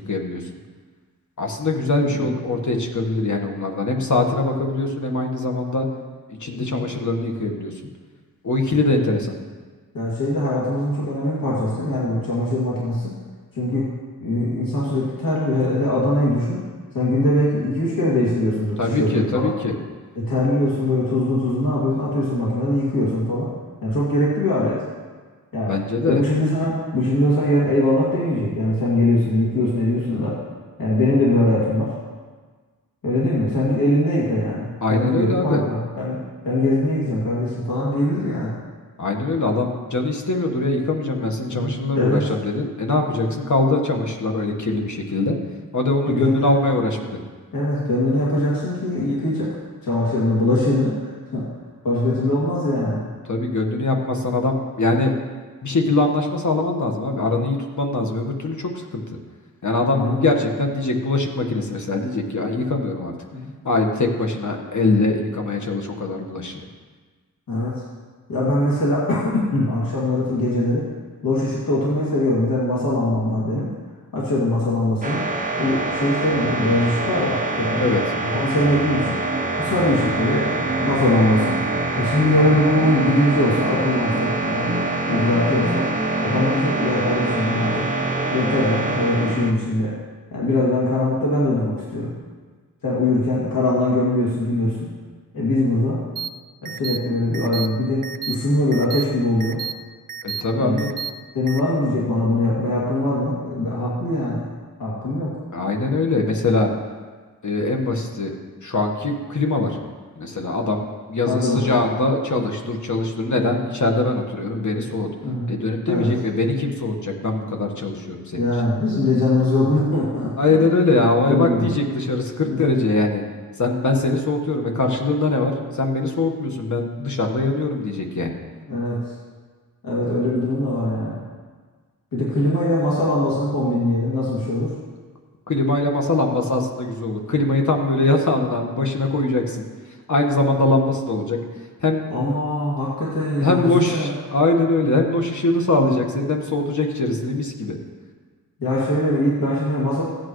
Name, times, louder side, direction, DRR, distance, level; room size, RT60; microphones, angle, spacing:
voice 1, 0.1-0.4 1.4-5.9 6.4-7.7 8.4-9.3 18.8-19.7 25.7-26.2 34.8-35.6 39.0-45.4 45.7-47.2 53.3-55.1 55.6-59.0 59.6-63.1 63.6-66.6 77.8-78.4 100.2-100.9 105.5-106.7 107.4-108.3 108.6-109.7 110.2-110.8 111.1-115.1 115.5-118.5 120.4-123.2 123.6-128.4 135.5-139.7 140.1-141.4 141.8-142.0 143.4-147.8, left 2 dB, 55° left, 2 dB, 1.5 m, -22 dB
voice 2, 2.0-2.3 6.6-6.9 9.9-13.1 13.5-13.9 14.2-16.6 16.9-19.5 20.1-23.5 23.8-24.8 25.5-25.8 26.0-30.4 30.8-31.9 33.0-36.2 36.4-38.5 41.5-41.7 41.9-42.2 46.1-46.5 47.5-49.5 49.8-51.4 51.8-53.0 59.9-60.3 63.3-63.5 67.5-67.7 68.3-70.9 71.2-73.7 74.1-75.2 75.6-77.9 78.3-79.2 79.6-81.5 82.0-84.7 85.1-85.9 86.2-87.7 88.3-89.9 90.3-92.1 92.8-94.9 95.3-96.0 96.6-99.6 100.6-100.8 101.3-104.5 104.8-105.3 111.3-111.8 115.2-115.5 115.9-116.1 118.4-120.6 121.3-121.7 122.4-122.8 128.7-129.0 129.8-131.2 132.1-134.7 142.1-144.1 148.6-150.0, left 1 dB, 70° left, -7 dB, 2.5 m, -21 dB
sound 1, 75.0-89.5, right 2 dB, 20° right, 1.0 m, -25 dB
sound 2, 96.2-96.3 96.7-97.0 97.3-97.7 98.0-98.3 98.7-99.0 99.4-99.7 100.1-100.4 100.8-101.1 101.5-101.6, right 8 dB, 65° right, 0.6 m, -30 dB
15.5 x 9.1 x 3.2 m, 1.4 s
wide cardioid pair, 75°, 35 cm